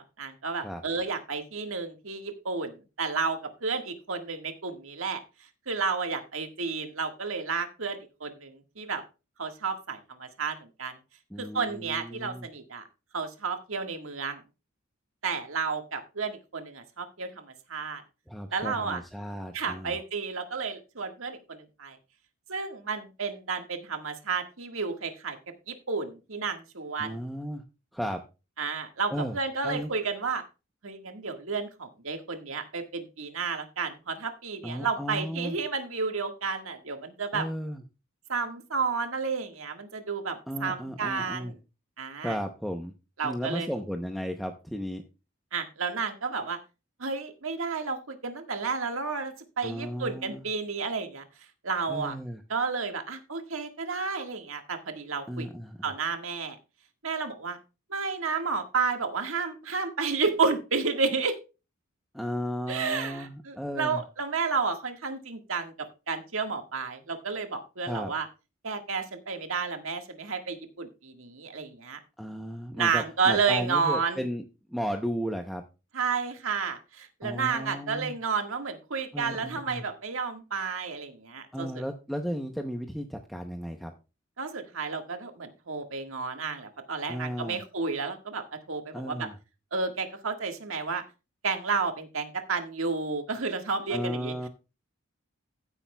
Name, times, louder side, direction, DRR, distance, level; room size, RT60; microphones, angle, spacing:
voice 1, 0.0-5.2 5.7-9.0 9.4-11.0 11.4-12.8 13.1-14.4 15.2-18.0 18.5-19.0 19.5-22.0 22.5-25.4 25.7-27.2 28.6-30.4 30.8-37.5 38.3-41.6 42.0-42.3 43.2-43.7 45.5-46.6 47.0-51.2 51.6-52.2 52.5-55.5 55.8-56.6 57.0-57.6 57.9-61.4 62.7-68.3 68.6-72.0 72.7-74.2 75.9-81.8 84.4-89.3 89.7-91.0 91.4-94.3, right 5 dB, 80° right, 5 dB, 1.7 m, -31 dB
voice 2, 11.3-12.5 18.3-20.0 27.0-27.6 27.9-28.2 29.1-29.4 29.6-29.9 34.6-35.6 37.3-37.8 40.5-41.5 42.2-42.9 43.2-45.0 49.6-50.4 51.9-52.4 55.3-55.9 62.1-64.0 67.8-68.1 72.2-74.4 74.7-75.6 77.2-78.1 79.1-79.8 81.5-83.9 87.1-87.6 88.9-89.4 93.9-94.5, equal, ahead, 3 dB, 0.7 m, -34 dB
15.0 x 8.5 x 2.2 m, 0.29 s
head